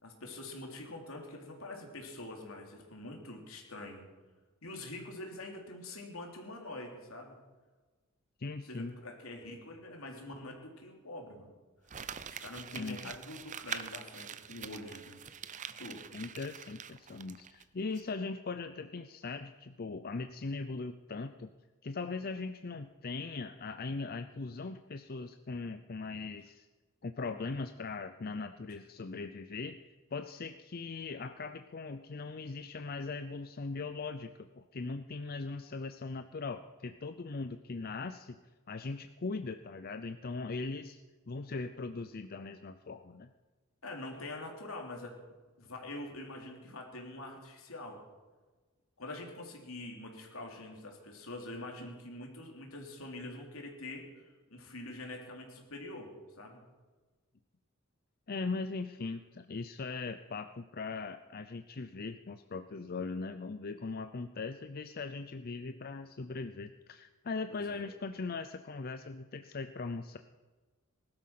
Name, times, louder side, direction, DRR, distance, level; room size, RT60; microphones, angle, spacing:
voice 1, 0.0-4.1 4.6-7.4 8.7-11.5 12.3-15.2 15.8-16.0 43.8-45.2 45.6-48.0 49.0-56.6 67.5-67.8, left 2 dB, 75° left, 1 dB, 3.5 m, -45 dB
voice 2, 8.4-9.0 12.8-13.1 16.1-21.5 21.8-26.7 27.0-29.8 30.1-38.4 38.7-41.0 41.3-43.3 58.3-70.2, left 3 dB, 45° left, 9 dB, 0.6 m, -40 dB
Crumpling crinkling, 11.9-17.6 17.9-18.0, right 8 dB, 35° right, 0.6 m, -44 dB
19.5 x 12.5 x 5.9 m, 1.3 s
head